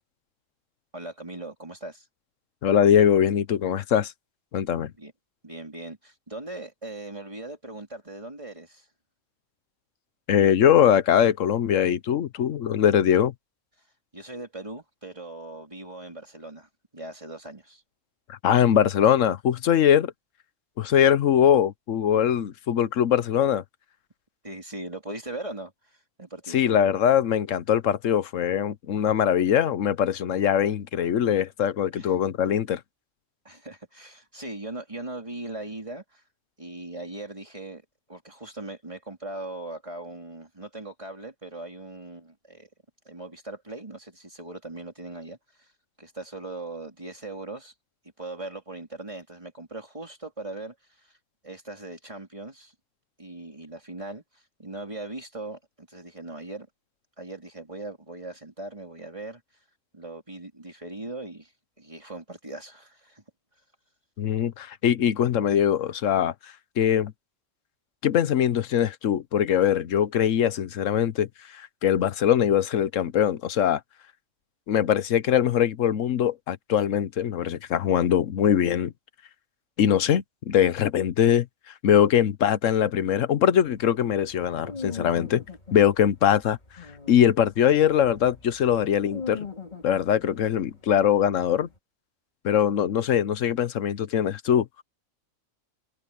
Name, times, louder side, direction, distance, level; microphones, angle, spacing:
voice 1, 0.9-2.1 5.0-5.1 5.4-8.9 12.8-12.9 14.1-17.8 24.4-26.6 31.9-32.1 33.4-36.2 36.6-37.8 38.1-42.7 43.1-45.7 46.0-47.7 48.2-50.8 51.4-52.7 53.2-56.7 57.2-59.4 59.9-61.5 61.8-63.2, right 2 dB, 25° right, 3.8 m, -39 dB
voice 2, 2.6-4.1 4.5-4.9 10.3-13.3 18.3-20.1 20.8-23.6 26.5-32.8 64.2-66.3 66.8-67.1 68.0-73.8 74.7-78.9 79.8-81.5 81.8-85.4 85.7-86.6 87.1-89.5 89.8-91.7 92.4-94.7, left 9 dB, 80° left, 1.2 m, -22 dB
sound 1, 83.6-91.8, left 5 dB, 35° left, 2.3 m, -42 dB
omnidirectional pair, 1.3 m